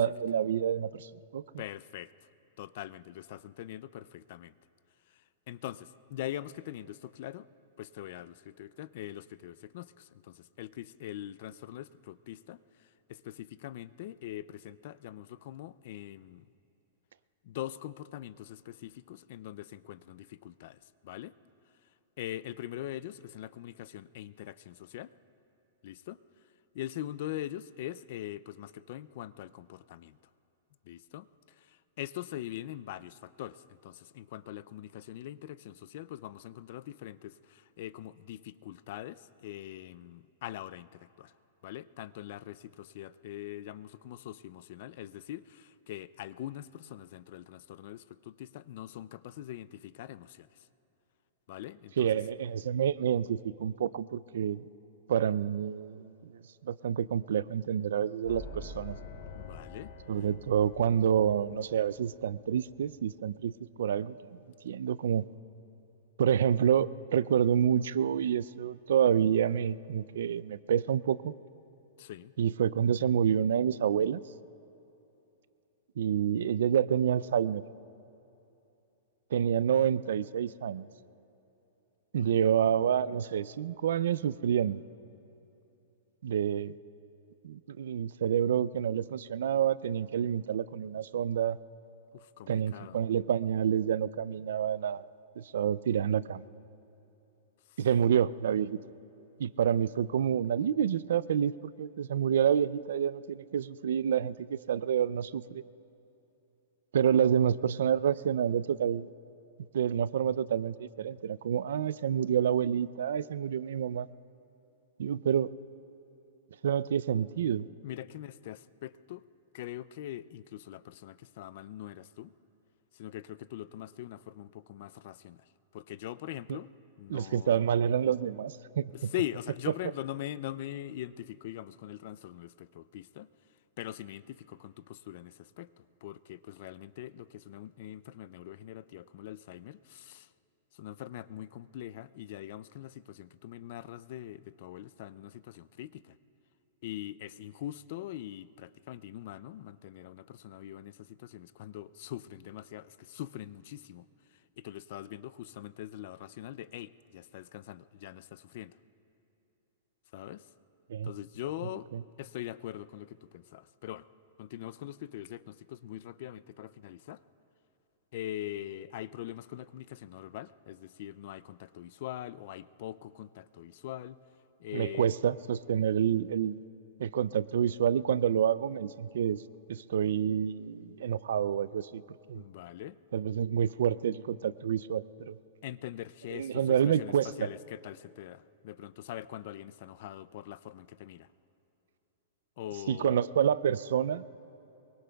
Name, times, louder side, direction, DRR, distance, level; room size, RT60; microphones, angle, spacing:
voice 1, 0.0-1.4 52.0-54.7 55.1-59.0 60.1-63.5 63.8-64.1 64.6-65.2 66.2-71.3 72.4-74.2 76.0-77.6 79.3-80.9 82.1-84.8 86.2-86.7 87.4-91.6 92.5-95.0 95.4-96.4 97.8-98.8 99.4-101.5 101.8-105.6 106.9-109.1 109.7-114.1 115.0-115.5 116.6-117.7 126.5-126.6 127.1-129.1 160.9-161.1 161.9-162.0 174.7-176.6 177.0-179.4 179.7-182.0 182.3-182.4 183.1-185.4 186.3-187.5 192.9-194.2, right 9 dB, 80° right, 19 dB, 0.4 m, -28 dB
voice 2, 1.6-2.1 2.6-4.5 5.1-7.5 7.8-16.5 17.4-20.8 21.0-21.3 22.2-25.1 25.8-26.2 26.7-30.2 30.8-41.3 41.6-50.5 51.5-52.2 59.3-59.9 72.0-72.3 82.2-82.4 92.1-93.0 97.7-97.8 117.8-119.2 119.5-122.3 122.9-126.7 127.0-127.7 128.9-133.3 133.8-140.3 140.7-146.2 146.8-158.8 160.1-160.5 161.0-161.9 162.2-164.1 164.4-167.2 168.1-174.2 174.6-175.1 182.3-183.0 185.6-191.3 192.6-193.2, left 13 dB, 50° left, 18 dB, 0.3 m, -42 dB
sound 1, 58.2-63.0, left 3 dB, 70° left, 2.5 m, -46 dB
24.0 x 23.0 x 2.3 m, 3.0 s
supercardioid pair, 170°, 0 cm